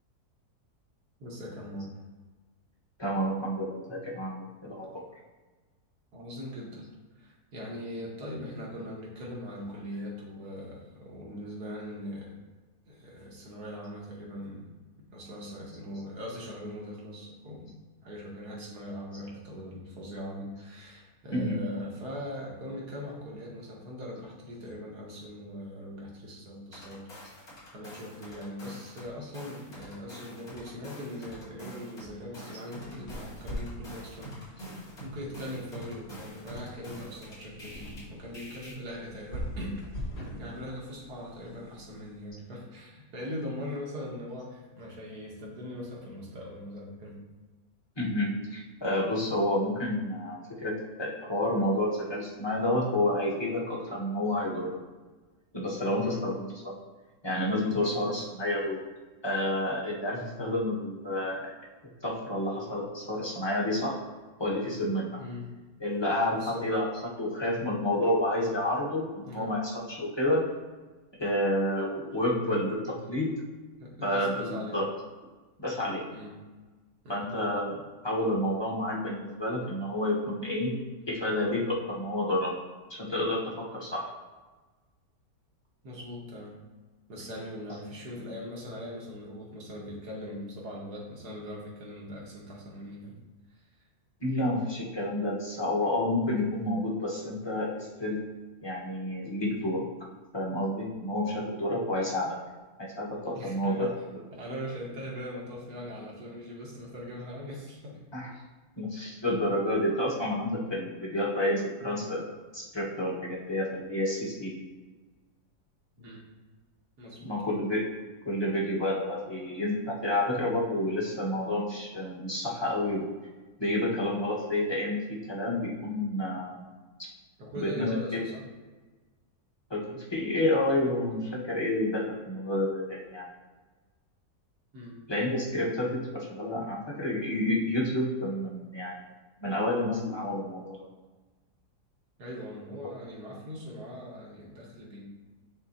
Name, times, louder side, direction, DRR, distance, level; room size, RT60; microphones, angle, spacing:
voice 1, 1.2-1.9 6.1-6.9 7.2-12.4 12.9-14.6 15.1-17.7 18.0-27.0 27.7-34.8 35.0-47.1 56.0-56.2 57.7-58.1 65.2-65.5 66.3-66.7 69.2-69.6 73.8-74.8 76.1-76.3 77.0-77.2 85.8-86.5 87.1-93.1 103.3-103.9 104.3-108.0 116.0-116.2 117.0-117.5 127.4-128.4 134.7-135.0 142.2-145.0, left 1 dB, 80° right, -3 dB, 2.0 m, -41 dB
voice 2, 3.0-4.9 21.3-21.7 48.0-54.7 55.5-56.7 57.2-58.8 59.2-61.5 62.0-63.9 64.4-65.2 65.8-70.4 71.2-73.3 74.0-74.9 75.6-76.0 77.1-77.8 78.0-80.7 81.1-82.5 82.9-84.0 87.7-87.8 94.2-98.2 98.6-99.8 100.3-102.3 102.8-103.9 108.1-108.3 108.8-112.2 112.5-114.6 117.2-117.8 118.2-123.0 123.6-126.6 127.5-128.2 129.7-133.3 135.1-138.9 139.4-140.9, left 1 dB, 20° left, -4 dB, 1.2 m, -29 dB
sound 1, 26.7-29.1 29.3-38.0 38.3-38.7, right 1 dB, 70° left, 2.7 m, -45 dB
sound 2, 32.8-42.1, equal, 45° left, 1.2 m, -43 dB
9.7 x 3.8 x 2.8 m, 1.3 s
omnidirectional pair, 1.7 m